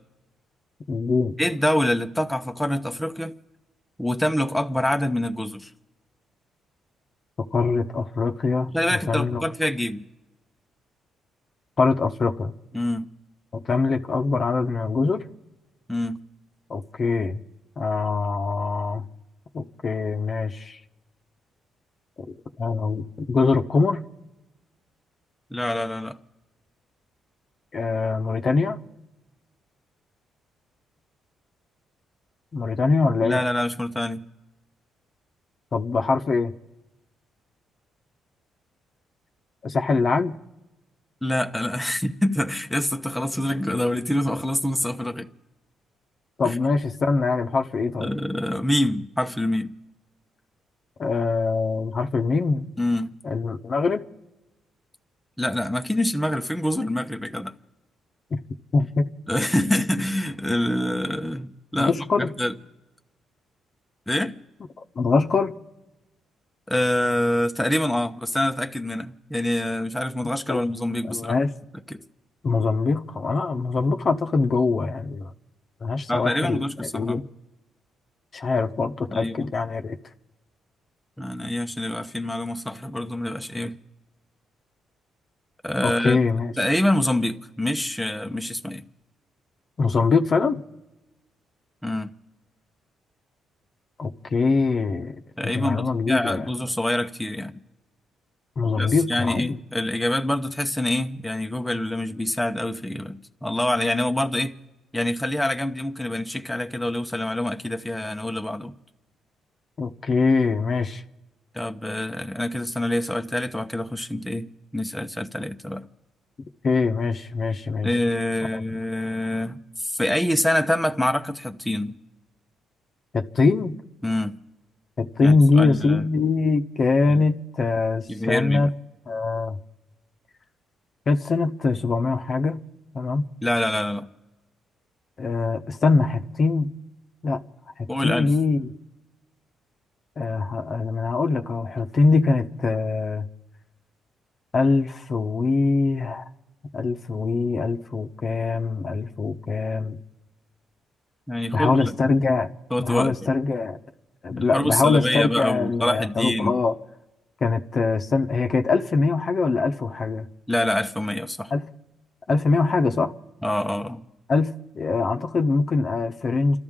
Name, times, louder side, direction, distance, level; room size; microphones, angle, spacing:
voice 1, 0.9-1.4 7.5-8.7 9.1-9.4 11.8-12.5 13.5-15.2 16.7-17.4 17.8-19.0 19.5-20.8 22.6-24.0 27.7-28.8 32.5-33.4 35.7-36.5 39.6-40.4 46.4-48.2 51.0-52.7 53.2-54.0 58.3-58.4 58.7-59.1 61.8-62.3 65.0-65.5 70.5-70.6 71.0-71.5 72.4-75.3 75.8-76.6 76.9-77.2 78.3-80.0 85.8-86.5 89.8-90.6 94.0-95.2 95.4-96.5 98.6-99.6 109.8-111.0 116.6-117.9 118.5-118.6 123.1-123.8 125.0-128.7 129.1-129.6 131.1-132.6 132.9-133.3 135.2-136.7 137.2-137.4 137.8-138.7 140.2-143.3 144.5-146.3 146.7-150.0 151.5-152.5 152.8-153.8 154.2-156.7 157.4-160.3 161.5-161.7 162.3-163.1 164.3-166.6, left 4 dB, 45° left, 0.9 m, -23 dB
voice 2, 1.4-3.3 4.0-5.7 8.7-10.1 12.7-13.1 15.9-16.2 25.5-26.2 33.2-34.2 41.2-45.3 46.4-46.5 48.0-49.7 52.8-53.1 55.4-57.5 59.3-61.9 62.2-62.5 64.1-64.3 66.7-71.4 71.9-72.0 76.1-77.2 79.1-79.3 81.2-83.8 85.6-86.2 86.6-88.8 91.8-92.1 95.4-97.5 98.8-104.5 104.9-108.7 111.5-114.5 114.7-115.9 117.8-122.0 124.0-124.4 125.2-126.0 127.1-127.2 128.1-128.7 133.4-134.1 137.9-138.3 151.3-151.9 152.7-153.1 154.4-156.6 160.5-161.5 163.4-164.0, left 1 dB, 5° left, 0.9 m, -26 dB
30.0 x 13.0 x 3.7 m
cardioid pair, 90°, 0 cm